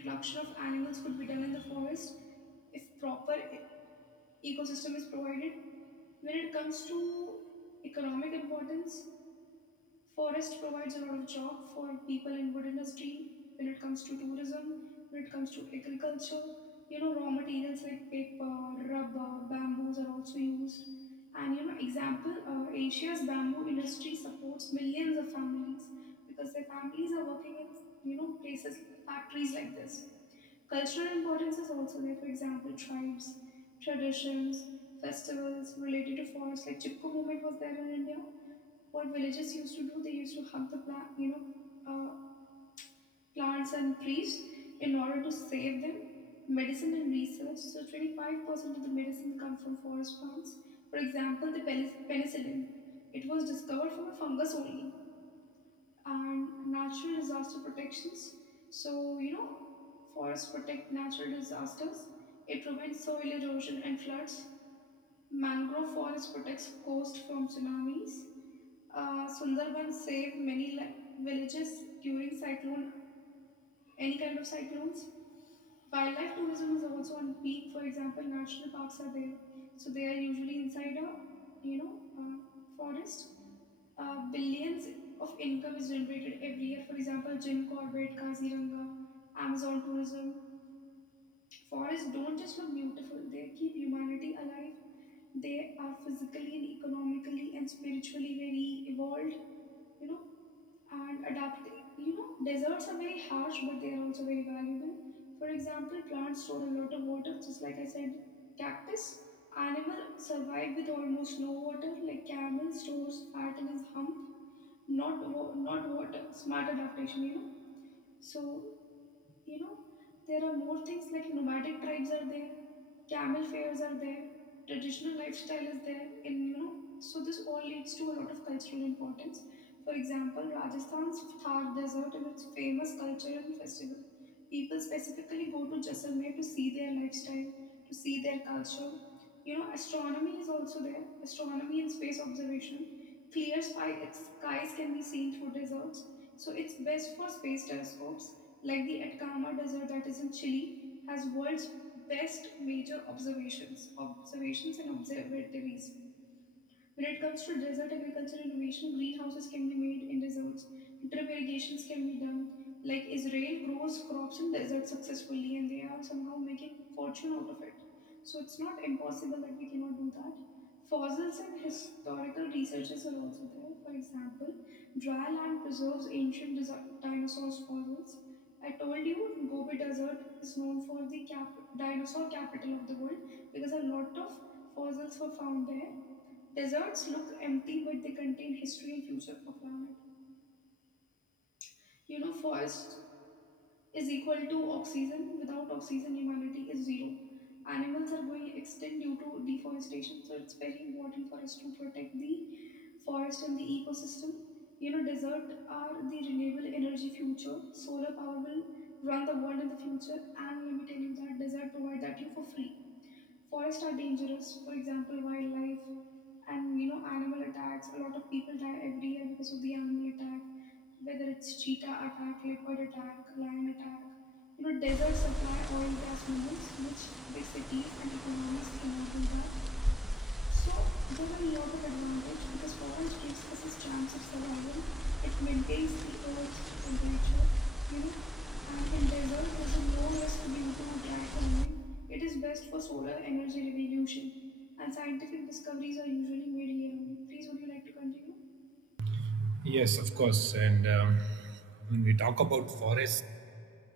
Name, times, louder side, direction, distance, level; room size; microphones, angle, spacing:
voice 1, 0.0-2.2 2.7-3.6 4.4-5.6 6.2-7.5 7.8-9.1 10.2-14.8 15.1-16.6 16.9-21.1 21.3-25.8 26.3-27.7 28.0-30.1 30.4-33.3 33.8-34.7 35.0-38.3 38.9-41.5 41.8-42.2 42.8-42.9 43.3-46.1 46.5-50.6 50.9-52.7 53.1-55.0 56.0-58.3 58.7-59.6 60.1-62.1 62.5-64.5 65.3-68.2 68.9-73.0 74.0-75.1 75.9-79.4 79.8-82.5 82.8-83.6 84.0-89.0 89.3-90.5 91.5-94.8 95.3-99.4 100.0-100.3 100.9-105.0 105.4-108.2 108.6-109.2 109.5-114.2 114.9-117.5 118.2-118.8 119.5-119.9 120.3-122.6 123.1-124.3 124.7-134.1 134.5-137.5 137.9-139.0 139.5-142.9 143.3-146.1 146.4-148.3 148.6-150.8 151.1-155.9 157.0-160.6 161.0-167.7 168.2-170.4 170.9-178.2 178.6-184.4 184.8-186.0 186.5-189.9 191.6-191.7 192.1-193.0 193.9-197.3 197.6-204.4 204.8-208.7 209.0-212.7 213.1-213.2 213.5-215.9 216.4-220.7 221.0-224.1 224.6-229.6 230.1-234.9 235.2-237.5 237.9-238.2 238.6-244.4 244.8-248.4 249.7-249.8, left 2 dB, 35° left, 1.0 m, -38 dB
sound 1, 224.9-241.7, equal, ahead, 0.4 m, -35 dB
voice 2, 249.0-251.6 251.9-253.2, right 5 dB, 55° right, 0.5 m, -29 dB
29.5 x 10.0 x 9.3 m
head